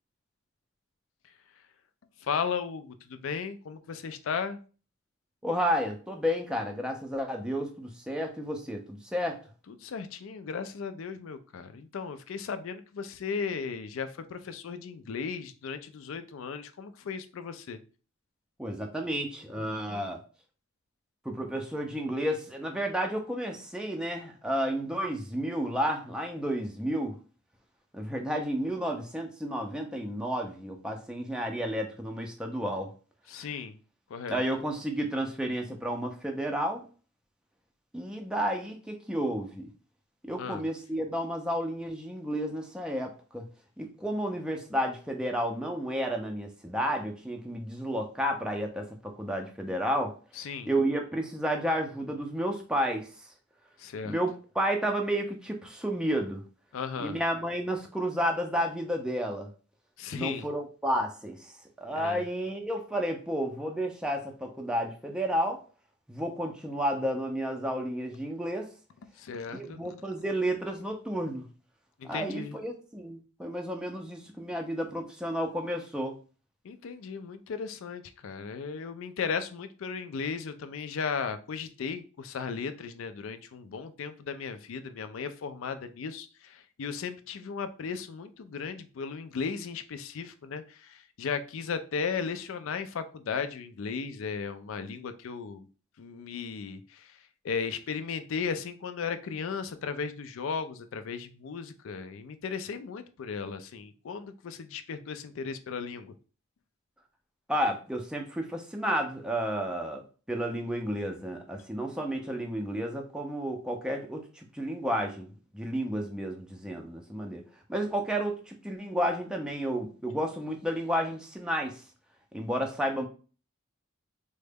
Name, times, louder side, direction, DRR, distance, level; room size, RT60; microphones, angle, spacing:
voice 1, 2.2-4.6 9.7-17.8 33.3-33.8 34.1-34.4 40.4-40.6 50.4-50.7 53.8-54.1 56.7-57.2 60.0-60.5 61.9-62.2 69.2-69.9 72.0-72.6 76.6-95.7 96.0-97.2 97.4-106.1, left 6 dB, 70° left, 10 dB, 0.4 m, -36 dB
voice 2, 5.4-9.4 18.6-20.2 21.2-27.2 27.9-32.9 33.3-33.5 34.3-36.8 37.9-39.7 40.2-43.4 43.8-50.1 50.7-53.1 54.0-56.4 57.0-59.5 60.1-61.5 61.8-65.6 66.1-68.7 69.5-71.5 72.0-76.2 107.5-110.0 110.3-115.3 115.5-117.4 117.7-121.8 122.3-123.1, equal, 5° right, 2 dB, 0.4 m, -31 dB
3.7 x 2.1 x 3.4 m, 0.36 s
head